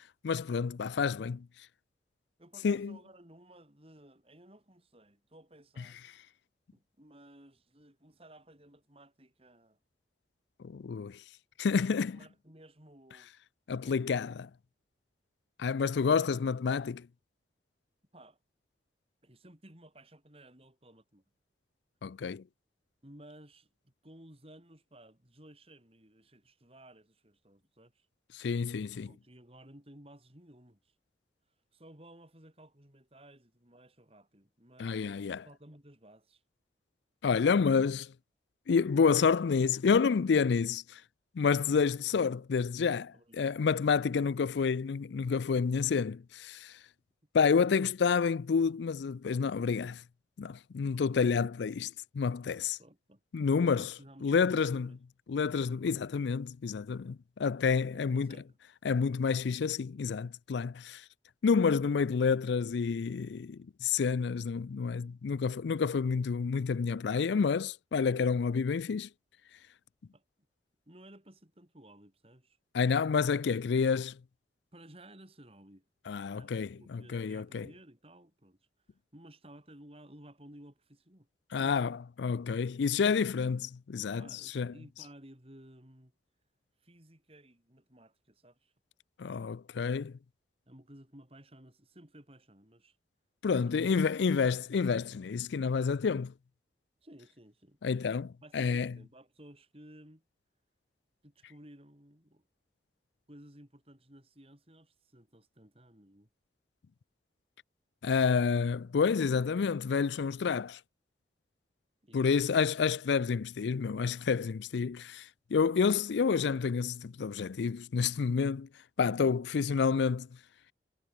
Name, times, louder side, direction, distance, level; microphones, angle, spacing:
voice 1, 0.2-1.4 2.6-2.9 10.6-11.2 11.6-12.1 13.7-14.3 15.6-17.1 22.0-22.4 28.3-29.1 34.8-35.4 37.2-38.1 38.7-41.0 41.4-46.7 47.3-50.0 50.4-52.8 53.3-53.9 54.2-54.9 55.3-58.4 58.8-61.0 61.4-69.1 72.7-74.1 76.1-77.7 81.5-84.3 84.5-84.7 89.2-90.1 93.4-96.3 97.8-98.9 108.0-110.8 112.1-115.3 115.5-118.7 119.0-120.3, left 5 dB, 75° left, 0.4 m, -29 dB
voice 2, 2.4-6.0 6.7-9.8 11.0-11.1 11.9-13.3 13.8-14.3 18.1-18.4 19.2-21.2 23.0-28.1 29.1-30.9 31.7-35.0 35.4-36.4 43.1-43.7 52.8-53.2 53.7-55.0 57.9-58.5 70.1-70.2 70.9-72.6 74.7-75.9 76.3-78.7 79.1-81.3 81.5-82.0 84.2-86.1 86.8-88.7 90.7-93.0 93.4-94.4 97.0-97.8 98.4-100.2 101.2-102.4 103.3-106.3 112.0-112.3, right 1 dB, 30° right, 4.7 m, -56 dB
head